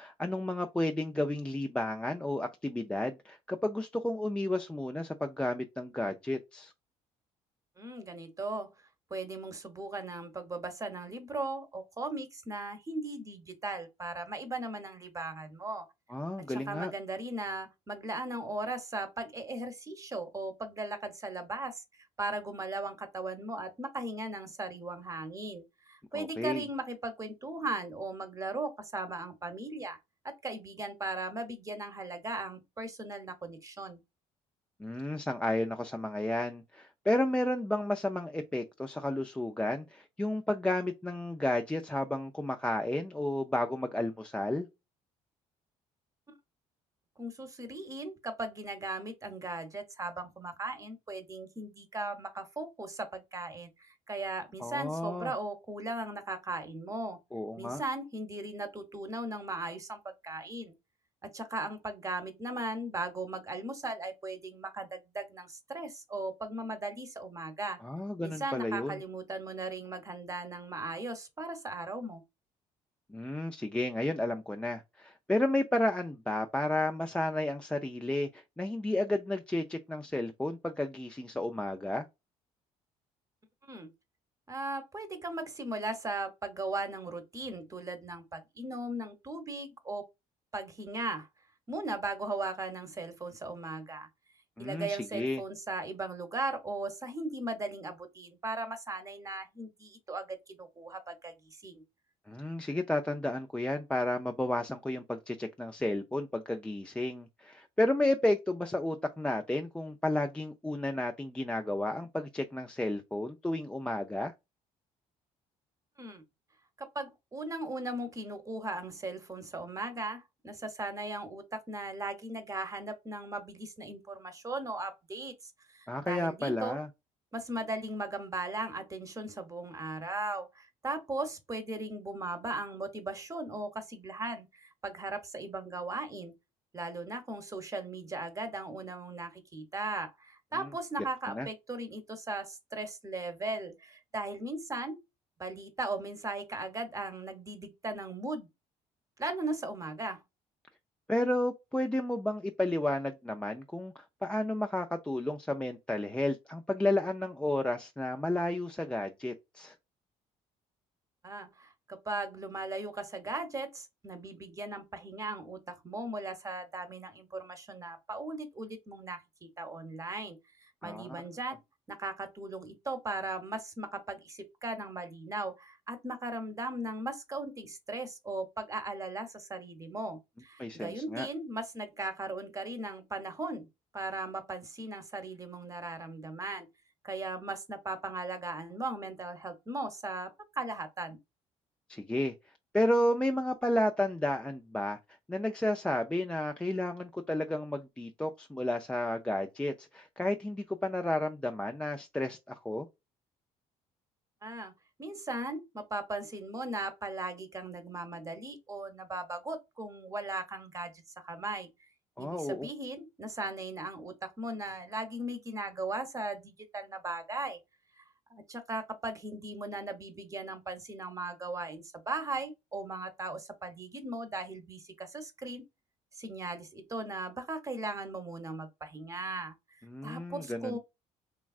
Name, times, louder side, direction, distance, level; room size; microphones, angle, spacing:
voice 1, 0.0-6.7 16.1-16.9 26.1-26.6 34.8-44.7 54.6-55.3 57.3-57.8 67.8-68.9 73.1-82.1 94.6-95.4 102.3-114.3 125.9-126.9 141.4-141.5 151.1-159.7 170.8-171.1 180.6-181.3 191.9-192.3 192.7-195.0 195.3-202.9 212.2-212.7 229.9-230.8, left 1 dB, 10° left, 0.3 m, -32 dB
voice 2, 7.8-8.7 9.1-15.9 16.4-21.8 22.2-30.0 30.2-34.0 47.2-57.2 57.6-60.7 61.2-67.8 68.2-72.2 83.7-83.9 84.5-90.1 90.5-91.3 91.7-94.1 94.6-101.8 116.0-116.2 116.8-126.8 127.3-136.3 136.7-145.0 145.4-148.5 149.2-150.2 161.2-171.6 171.9-183.7 183.9-186.7 187.0-191.2 204.4-204.7 205.0-211.7 212.2-217.6 218.0-218.1 218.3-225.6 226.2-230.8, right 2 dB, 25° right, 0.8 m, -38 dB
3.2 x 2.3 x 2.4 m
cardioid pair, 85°, 14 cm